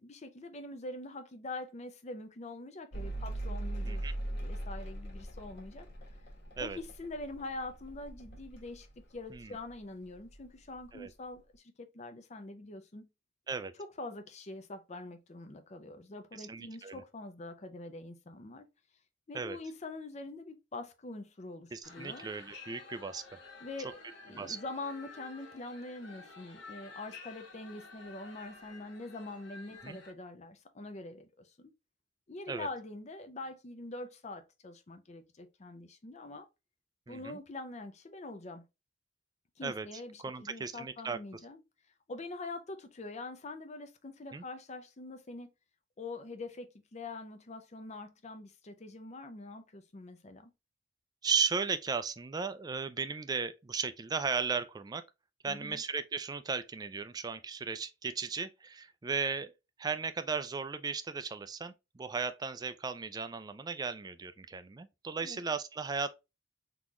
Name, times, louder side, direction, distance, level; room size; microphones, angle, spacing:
voice 1, 0.0-4.1 4.4-5.9 6.6-13.1 13.8-18.7 19.3-22.3 23.6-31.7 32.3-36.5 37.1-38.7 39.6-41.6 42.1-45.5 46.0-50.5 55.5-55.8 65.2-65.4, left 2 dB, 35° left, 0.5 m, -44 dB
Mechanical fan, 2.9-9.8 10.0-10.9, right 1 dB, 55° left, 1.2 m, -40 dB
voice 2, 16.4-17.0 19.3-19.6 21.7-23.2 24.3-24.6 29.8-30.0 32.5-32.7 37.1-37.4 39.6-39.9 40.2-41.2 44.3-44.4 51.2-55.0 55.4-59.5 59.8-66.1, right 5 dB, 20° right, 0.3 m, -36 dB
sound 1, 21.8-30.1, left 3 dB, 75° left, 1.2 m, -52 dB
3.7 x 3.0 x 2.4 m
head